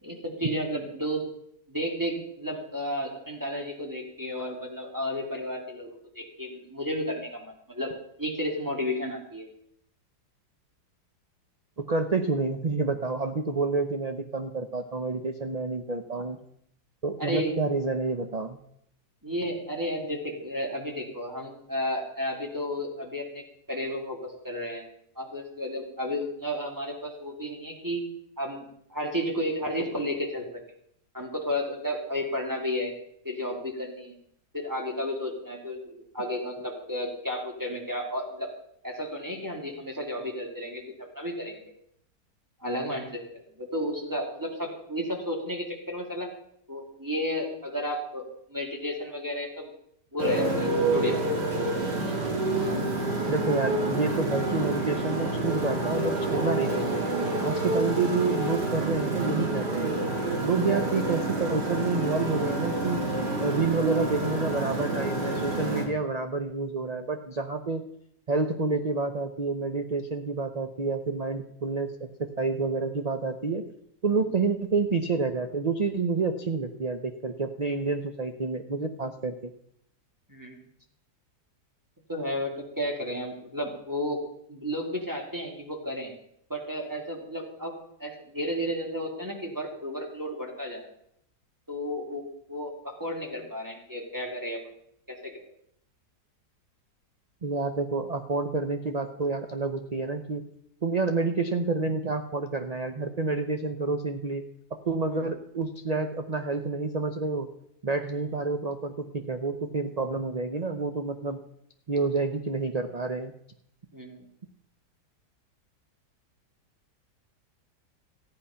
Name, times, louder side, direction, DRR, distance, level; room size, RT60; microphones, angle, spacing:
voice 1, 0.0-1.3 1.7-9.5 17.2-17.5 19.2-24.9 25.2-28.0 28.4-30.6 31.1-32.9 33.2-34.2 34.5-38.5 38.8-41.6 42.6-46.3 46.7-49.7 50.1-51.2 80.3-80.6 82.1-84.2 84.5-86.1 86.5-90.9 91.7-94.6 95.1-95.4 113.9-114.3, equal, 10° right, 0 dB, 2.2 m, -33 dB
voice 2, 11.8-16.4 17.0-18.6 53.3-57.0 57.4-59.9 60.4-63.0 63.4-67.8 68.3-73.6 74.0-79.5 97.4-100.4 100.8-104.4 104.8-107.5 107.8-111.4 111.9-113.3, right 3 dB, 45° right, 6 dB, 0.5 m, -29 dB
Motorcycle, 50.2-65.8, right 2 dB, 75° right, 2.7 m, -28 dB
14.5 x 9.9 x 5.6 m, 0.72 s
omnidirectional pair, 1.8 m